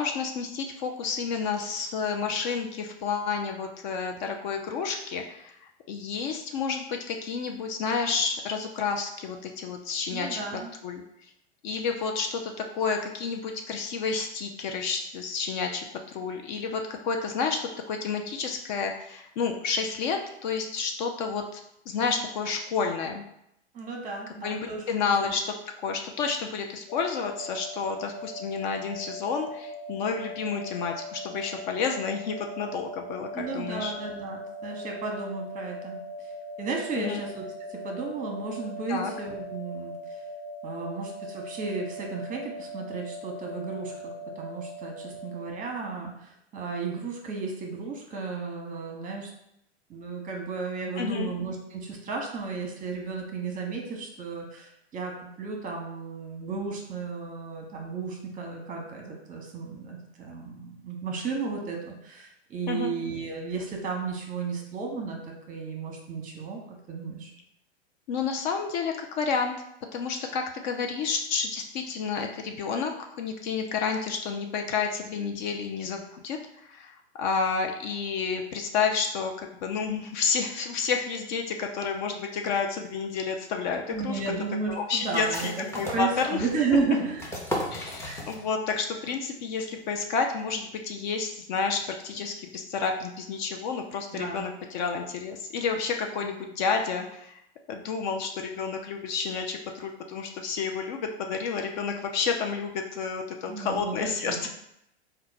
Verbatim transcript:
Нужно сместить фокус именно с машинки в плане вот, э, дорогой игрушки. Есть, может быть, какие-нибудь, знаешь, разукраски вот эти вот с Ну "Щенячий да. патруль"? Или вот что-то такое, какие-нибудь красивые стикеры щ с "Щенячий патруль"? Или вот какое-то, знаешь, что-то такое тематическое, ну, шесть лет, то есть что-то вот, знаешь, такое школьное. Ну да, да, Какой-нибудь тоже пенал или можно. что-то такое, что точно будет использоваться, что, допустим, не на один сезон, но и в любимую тематику, чтобы еще полезно и вот надолго было, как Ну да, думаешь? да-да. Ты знаешь, я подумаю про это. И знаешь, что я Мгм. щас вот, кстати, подумала? Может быть, Так. м, а, может быть, вообще в секонд-хенде посмотреть что-то в игрушках, потому что, честно говоря, а, игрушка есть игрушка. А, знаешь, ну, как бы я вот думаю, Мгм. может, ничего страшного, если ребенок и не заметит, что я куплю там бэушную, там бэушный ка как этот, э, сам этот, эм, машину вот эту. Мгм. И если там ничего не сломано, так и, может, ничего, как ты думаешь? Ну, на самом деле, как вариант, потому что, как ты говоришь, действительно, это ребенок, нигде нет гарантии, что он не поиграется две недели и не забудет. А, и представь, что как бы, ну, все у всех есть дети, которые, может быть, играются две недели и отставляют Ну, игрушку. я Это думаю, такой что общий да, детский это такой паттерн. происходит. Вот, так что, в принципе, если поискать, может быть, и есть, знаешь, практически без царапин, без ничего, но просто Да. ребенок потерял интерес. Или вообще какой-нибудь дядя, э, думал, что ребенок любит "Щенячий патруль", потому что все его любят, подарил, а ребенок вообще там любит, э, вот это вот "Холодное Может быть. сердце".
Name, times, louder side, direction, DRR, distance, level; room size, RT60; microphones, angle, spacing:
voice 1, 0.0-5.5 5.9-11.0 11.6-21.6 21.9-23.2 24.4-24.6 24.9-33.9 37.0-37.2 38.9-39.1 51.0-51.3 62.7-62.9 68.1-69.5 69.9-84.2 84.7-86.5 87.7-97.3 97.7-104.5, left 5 dB, 45° left, 3 dB, 0.5 m, -30 dB
voice 2, 10.1-10.7 23.7-25.3 33.3-36.3 36.6-40.2 40.6-49.3 49.9-67.3 83.9-87.3 94.1-94.5 103.5-104.5, right 4 dB, 25° right, 1 dB, 0.9 m, -34 dB
sound 1, 26.9-45.5, equal, 75° left, 0.9 m, -40 dB
sound 2, 85.1-88.8 89.0-89.1 89.6-90.0, equal, 10° left, 0.7 m, -36 dB
4.2 x 2.2 x 3.9 m, 0.79 s
hypercardioid pair, 100°, 33 cm